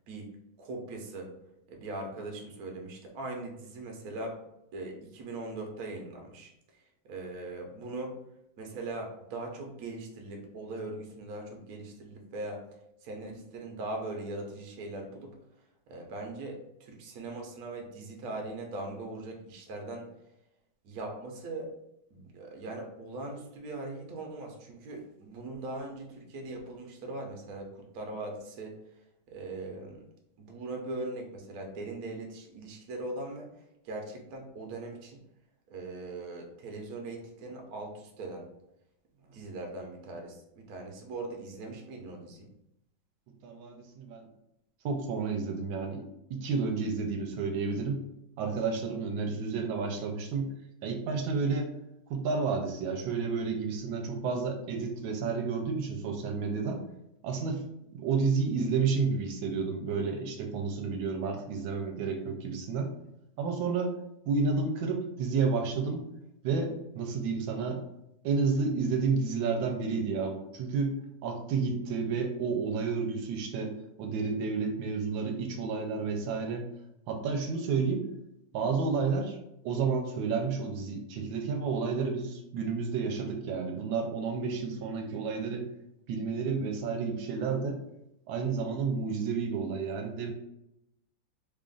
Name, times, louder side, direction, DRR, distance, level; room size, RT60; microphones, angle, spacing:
voice 1, 0.6-1.3 1.7-4.4 4.7-6.5 7.0-8.2 8.6-12.6 13.0-15.4 15.9-20.1 20.8-21.7 22.1-28.8 29.3-30.1 30.4-33.5 33.8-35.2 35.7-38.5 39.2-42.5, right 2 dB, 60° right, 2 dB, 1.1 m, -40 dB
voice 2, 43.4-44.3 44.8-46.0 46.3-48.0 48.4-50.5 50.8-51.7 52.1-56.8 57.2-57.6 57.9-62.9 63.4-64.0 64.2-66.1 66.4-67.8 68.2-70.9 71.2-73.7 74.0-76.6 77.1-78.1 78.5-79.4 79.6-85.6 86.1-87.8 88.3-90.3, right 5 dB, 85° right, 3 dB, 1.3 m, -31 dB
3.4 x 2.4 x 3.7 m, 0.82 s
omnidirectional pair, 2.1 m